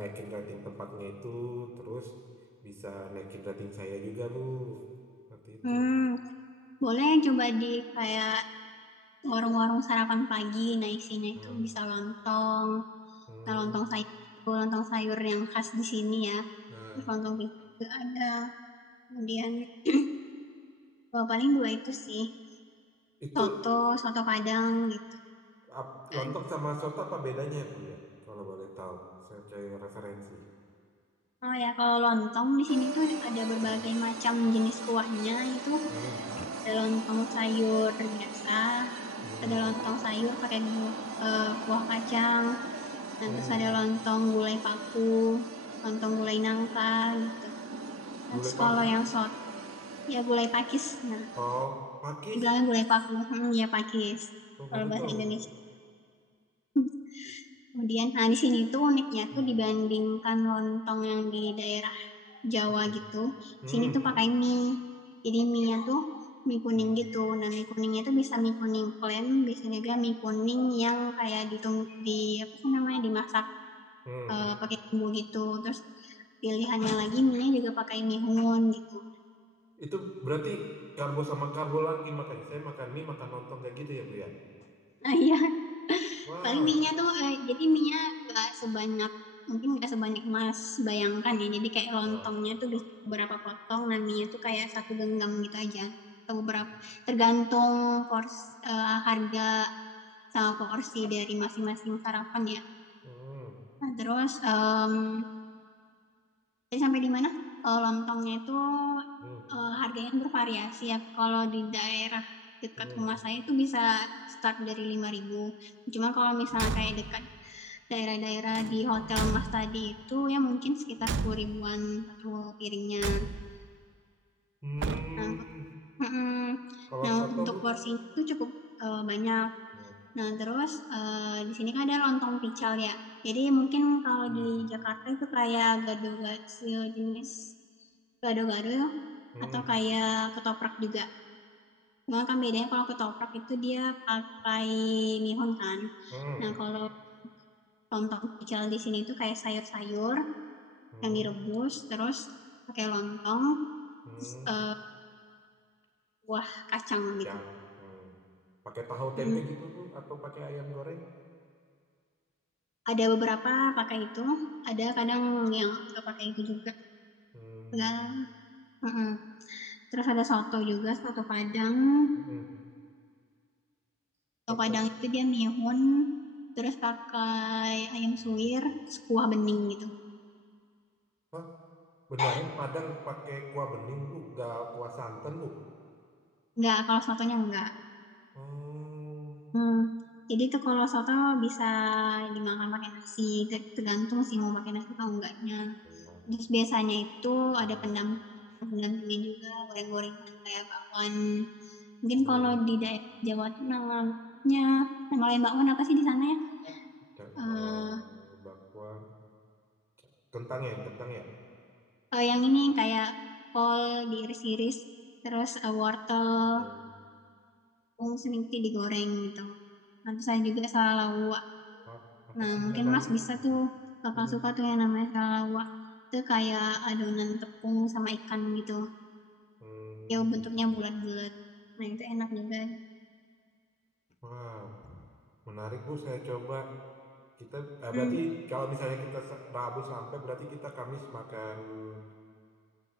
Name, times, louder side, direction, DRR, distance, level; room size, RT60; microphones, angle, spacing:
voice 1, 0.0-2.1 2.6-4.9 5.3-5.8 11.3-11.6 13.3-13.8 16.7-17.0 23.2-23.6 25.7-28.0 28.3-29.0 29.3-30.4 35.9-36.2 39.2-39.6 43.3-43.6 48.3-48.9 51.3-52.5 54.6-55.3 59.3-59.4 62.9-63.0 63.6-64.0 66.8-66.9 74.0-74.4 79.8-80.6 81.0-84.3 86.3-86.7 92.1-92.3 103.0-103.6 109.2-109.4 112.8-113.1 124.6-125.6 126.9-127.7 129.7-129.9 134.3-134.5 139.3-139.7 146.1-146.5 150.9-151.3 154.0-154.5 157.2-158.1 158.6-161.1 167.3-167.9 172.3-172.4 174.5-174.8 181.3-181.5 182.1-185.6 188.3-189.4 195.8-196.3 197.6-197.8 202.2-202.5 207.2-209.1 210.3-211.3 216.5-216.9 221.9-222.0 222.4-223.1 223.4-223.5 224.1-224.4 229.6-230.3 234.2-234.7 235.5-236.7 237.4-242.0, right 1 dB, 15° right, 3 dB, 3.3 m, -38 dB
voice 2, 5.6-6.3 6.8-8.5 9.2-12.8 13.5-14.0 14.5-16.4 16.9-17.5 17.8-18.5 19.1-20.1 21.1-22.3 23.3-25.0 26.1-26.3 31.4-38.9 39.4-42.6 43.2-45.5 45.8-47.5 48.3-49.3 50.1-51.3 52.3-54.3 54.7-55.4 56.7-57.4 57.7-64.8 65.2-73.4 74.3-74.6 74.9-76.2 76.4-79.0 85.0-85.5 85.9-89.1 89.5-96.0 96.3-99.7 100.3-102.6 103.8-105.3 106.7-107.4 107.6-109.0 109.5-112.4 112.8-114.1 114.4-123.3 125.2-125.3 126.0-128.5 128.8-129.5 130.1-133.0 133.2-137.4 138.2-139.0 139.4-141.1 142.1-146.9 147.9-150.3 151.0-152.3 152.7-153.6 154.2-154.7 156.3-157.4 159.2-159.4 162.9-166.6 167.7-168.3 168.8-169.2 169.5-172.1 174.5-176.1 176.6-179.9 182.2-182.4 186.6-187.7 189.5-189.9 190.3-195.8 196.3-198.2 198.6-201.5 202.0-204.2 204.4-206.8 207.4-208.0 212.1-213.1 213.5-214.8 215.2-216.7 218.0-219.6 220.0-221.4 222.3-223.7 224.0-225.6 226.1-228.9 230.1-231.3 231.8-232.8 237.9-238.2, left 2 dB, 35° left, 9 dB, 1.1 m, -29 dB
sound 1, 32.7-51.7, right 3 dB, 85° right, 1.5 m, -39 dB
Car / Truck / Slam, 116.5-117.3 118.5-119.9 121.0-121.8 123.0-123.7 124.8-125.4, right 4 dB, 60° right, 0.6 m, -34 dB
24.0 x 21.5 x 8.8 m, 2.1 s
head